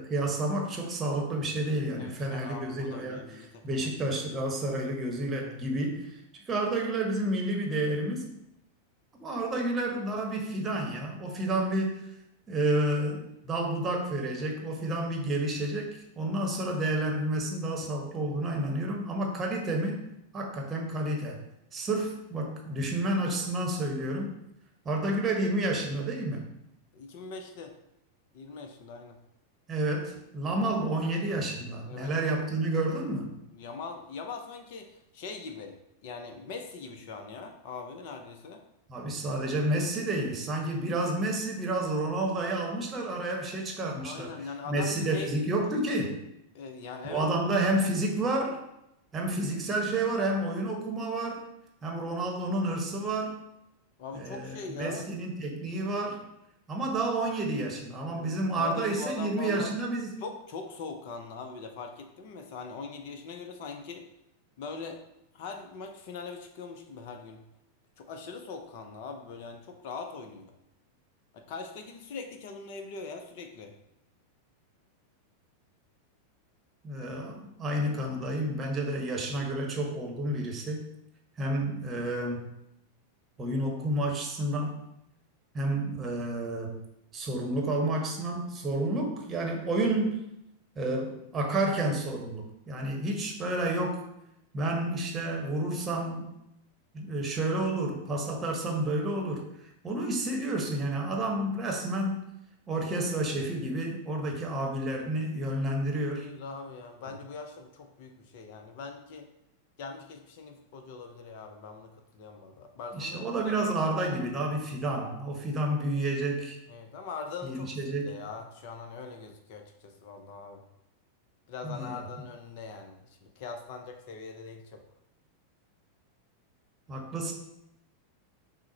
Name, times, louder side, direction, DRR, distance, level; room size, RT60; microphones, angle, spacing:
voice 1, 0.0-3.4 3.6-6.2 6.5-8.3 9.2-12.0 12.5-20.0 20.3-21.4 21.7-24.3 24.8-26.5 29.7-33.4 38.9-44.3 44.7-46.2 47.0-48.6 49.1-51.4 51.8-53.4 54.1-56.2 56.7-60.2 76.8-80.8 81.4-82.5 83.4-84.8 85.5-86.8 87.1-90.2 90.8-94.0 94.5-96.3 96.9-99.4 99.8-102.2 102.7-106.3 112.9-116.6 117.4-118.2 121.6-122.0 126.9-127.3, right 1 dB, 20° right, 1 dB, 1.0 m, -30 dB
voice 2, 2.0-3.9 26.9-27.7 28.3-29.2 31.9-32.1 33.5-38.6 44.0-45.4 46.5-47.3 54.0-55.1 58.1-59.7 60.2-64.1 64.6-65.0 65.3-67.4 68.0-70.5 71.3-73.7 105.9-109.3 109.8-113.5 116.7-117.7 118.0-120.6 121.5-124.8, left 4 dB, 50° left, 5 dB, 0.6 m, -42 dB
6.1 x 2.1 x 4.0 m, 0.83 s
figure-of-eight pair, 90°, 0 cm